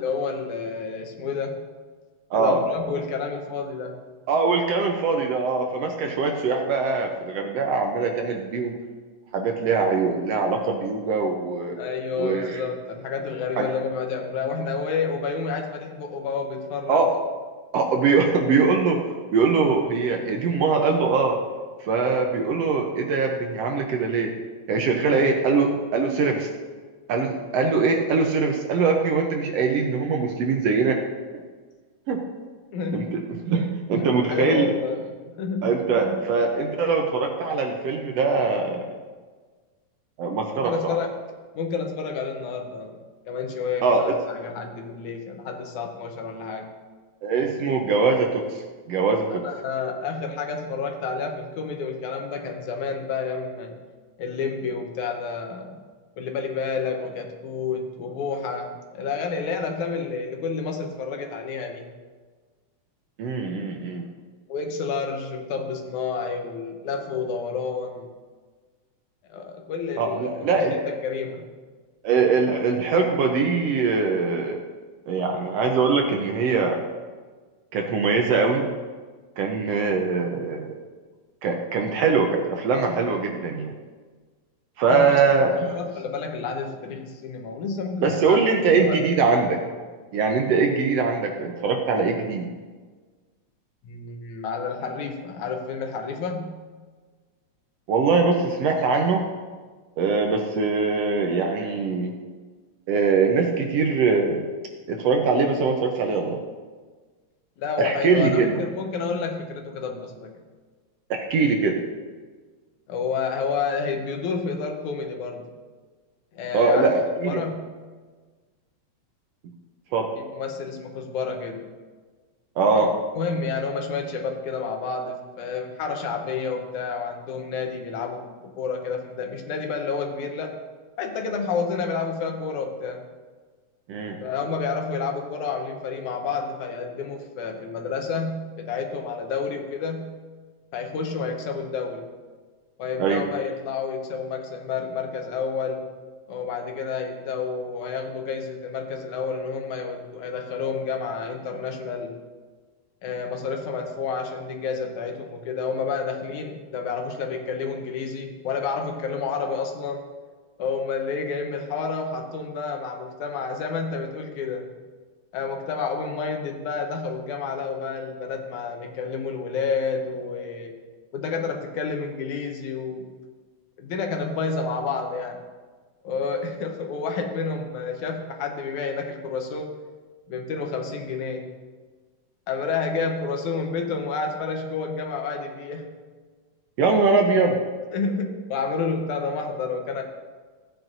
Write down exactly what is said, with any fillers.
اللي هو ال- اسمه ايه ده، اه. الأبراج والكلام الفاضي ده. اه، والكلام الفاضي ده، اه فماسكه شويه سياح بقى في الغردقه، عماله تحلف بيهم حاجات ليها عيو- ليها علاقه بيوجا و ايوه و بالظبط، الحاجات الغريبه اللي هم بيقعدوا يعملوها، واحنا وايه، وبيومي قاعد فاتح بقه بقى وبيتفرج. اه اه بي... بيقول له بيقول له هي هي دي امها، قال له اه. فبيقول له ايه ده يا ابني، هي عامله كده ليه؟ هي شغاله ايه؟ قال له قال له سيرفيس. قال له قال له ايه؟ قال له سيرفيس. قال له يا ابني وانت مش قايلين ان هم مسلمين زينا؟ انت انت حلو متخيل؟ والله. انت فانت لو اتفرجت على الفيلم ده مسخره ممكن اتفرج بصراحه. ممكن اتفرج عليه النهارده كمان شويه اه كده ولا اس- حاجه، لحد بالليل كده، لحد الساعه اتناشر ولا حاجه. اسمه جوازه توكس، جوازه توكس. انا اخر حاجه اتفرجت عليها في الكوميدي والكلام ده كان زمان بقى، ايام الليمبي وبتاع ده، واللي بالي بالك وكتكوت وبوحه، الاغاني اللي هي الافلام اللي اللي كل مصر اتفرجت عليها دي، امم واكس لارج، مطب صناعي، ولف ودوران، كل اه ال- لا، الشده الكريمه. ال- الحقبة دي آه، يعني عايز اقول لك ان هي كانت مميزة قوي. كان آه، كان- كانت حلوة، كانت افلامها حلوة جدا يعني. ف من احسن الفترات خلي بالك اللي عدت في تاريخ السينما، ولسه ممكن بس قول لي تتعاد انت ايه الجديد دلوقتي. عندك؟ يعني انت ايه الجديد عندك؟ اتفرجت على ايه جديد؟ مم، على الحريفه، عارف فيلم الحريفه؟ والله بص، سمعت عنه آه، بس آه، يعني آه، ناس كتير آه، اتفرجت عليه، بس انا ما اتفرجتش عليه والله. لا هو احكي حلو، لي انا كده، ممكن ممكن اقول لك فكرته كده ببساطه كده. احكي لي كده. هو هو هي- بيدور في اطار كوميدي برضه. آه اه لا، عارف احكي لي. كزبره؟ اتفضل. في ممثل اسمه كزبره كده. اه. المهم يعني هما شويه شباب كده مع بعض في في حاره شعبيه وبتاع، وعندهم نادي بيلعبوا كوره كده في النا... مش نادي بقى اللي هو كبير، لا، حته كده محوطينها بيلعبوا فيها كوره وبتاع. امم فهم بيعرفوا يلعبوا كوره وعاملين فريق مع بعض، فيقدموا في في المدرسه بتاعتهم على دوري وكده، فيخشوا ويكسبوا الدوري، وهيبدأوا ايوه. بقى يطلعوا يكسبوا مكس- مر- مركز أول. وبعد كده هيبدأوا هياخدوا جايزة المركز الأول، إن هم يودوا هيدخلوهم جامعة انترناشونال، آه، مصاريفها مدفوعة عشان دي الجائزة بتاعتهم وكده. هم بقى داخلين لا بيعرفوش لا بيتكلموا إنجليزي ولا بيعرفوا يتكلموا عربي أصلا. هم اللي إيه جايين من الحارة وحطوهم بقى مع مجتمع زي ما أنت بتقول كده، آه، مجتمع اوبن مايندد بقى. دخلوا الجامعة لقوا بقى البنات مع بيتكلموا الولاد و... والدكاترة بتتكلم إنجليزي، الدنيا كانت بايظه مع بعض يعني. و- وواحد منهم شاف حد بيبيع هناك الكرواسون ب مئتين وخمسين جنيه، قام رايح جايب كرواسون من بيتهم وقاعد فرش جوه الجامعه وقاعد يبيع. يا نهار ابيض. وعملوا له بتاع ده محضر، وكان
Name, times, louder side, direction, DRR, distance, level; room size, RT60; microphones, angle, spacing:
voice 1, 0.0-1.6 2.3-4.0 11.8-17.1 25.1-25.2 32.7-33.2 34.0-35.0 35.3-35.8 40.5-41.2 41.6-43.0 43.3-46.7 49.3-53.8 54.2-55.8 56.2-61.9 64.5-68.1 69.3-71.4 84.9-85.2 85.7-88.4 88.8-89.0 93.8-96.5 107.6-110.3 112.9-115.4 116.3-116.9 117.3-117.8 120.2-121.6 122.7-122.9 123.2-130.6 131.0-133.0 134.2-140.2 140.7-142.0 142.8-145.9 146.3-152.1 153.0-160.0 160.6-164.7 165.3-170.7 171.1-173.1 173.8-175.4 176.0-179.7 180.3-181.5 182.5-185.9 187.9-190.0, left 5 dB, 80° left, 4 dB, 2.4 m, -29 dB
voice 2, 2.3-2.6 4.3-8.8 9.3-11.8 12.2-12.6 13.6-13.7 16.9-17.1 17.7-19.0 19.3-21.4 21.8-24.3 24.7-26.5 27.1-31.0 32.1-32.2 32.9-34.8 35.6-38.9 40.2-40.9 43.8-44.2 47.2-48.6 48.9-49.4 63.2-64.0 70.0-70.8 72.0-74.6 75.1-76.8 77.7-78.7 79.4-80.8 81.4-83.7 84.8-85.8 88.0-89.6 90.1-92.4 97.9-99.2 100.0-102.1 102.9-104.4 104.9-106.4 107.8-108.5 111.1-111.8 116.5-117.4 119.9-120.1 122.6-122.9 133.9-134.2 143.0-143.2 186.8-187.6, right 4 dB, 70° right, 3 dB, 1.7 m, -22 dB
14.5 x 9.0 x 2.6 m, 1.4 s
omnidirectional pair, 3.4 m